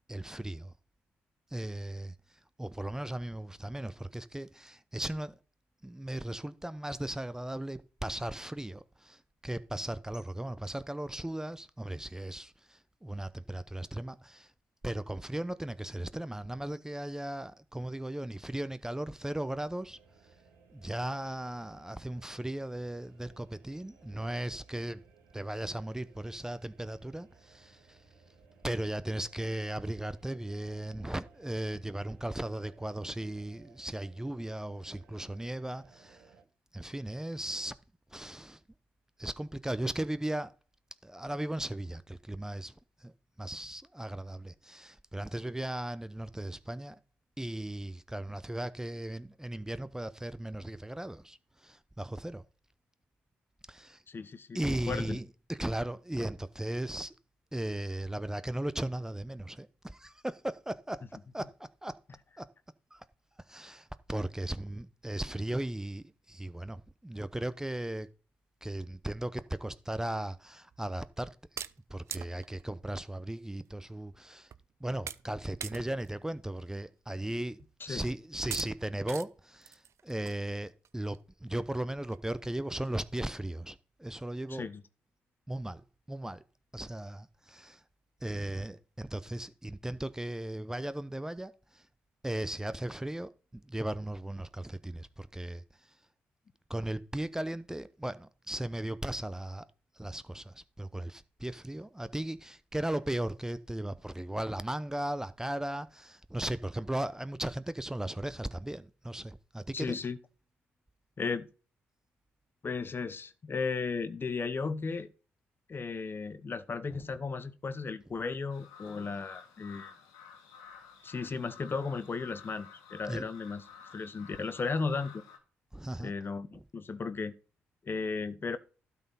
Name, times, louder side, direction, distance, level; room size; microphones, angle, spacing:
voice 1, 0.1-0.7 1.5-2.1 2.6-5.3 5.8-14.5 14.8-20.0 20.7-25.0 25.3-28.0 28.6-36.2 36.7-37.7 38.1-38.6 39.2-40.5 41.0-42.7 43.0-43.1 43.4-47.0 47.4-52.4 53.7-54.0 54.5-57.1 57.5-61.0 61.3-62.0 62.4-62.5 62.9-63.0 63.5-68.1 68.6-71.4 71.9-74.5 74.8-77.6 77.9-84.7 85.5-85.8 86.1-86.4 86.7-87.8 88.2-91.8 92.2-95.6 96.7-99.7 100.0-110.0 116.9-117.1 123.1-123.3 125.7-126.1 126.5-126.6, right 1 dB, 10° right, 0.8 m, -37 dB
sound 1, 19.8-36.4, right 5 dB, 80° right, 2.0 m, -62 dB
voice 2, 54.1-55.2 77.8-78.0 84.5-84.8 109.7-110.2 111.2-111.5 112.6-115.1 115.7-119.9 121.0-125.1 126.0-127.3 127.8-128.6, left 4 dB, 40° left, 1.0 m, -35 dB
Choping wood with an ax, 70.7-70.9 71.6-72.7 73.5-73.6 74.0-74.1 74.5-74.7 75.1-75.3 75.6-76.1 76.6-76.7 77.6-77.8 78.5-78.7 79.1-79.3 79.6-81.2 81.6-81.7 82.1-82.2 82.4-82.5 82.8-83.2, right 8 dB, 55° right, 0.6 m, -42 dB
sound 2, 118.5-125.4, left 7 dB, 85° left, 1.7 m, -53 dB
12.0 x 4.5 x 5.6 m
hypercardioid pair, 45°, 6 cm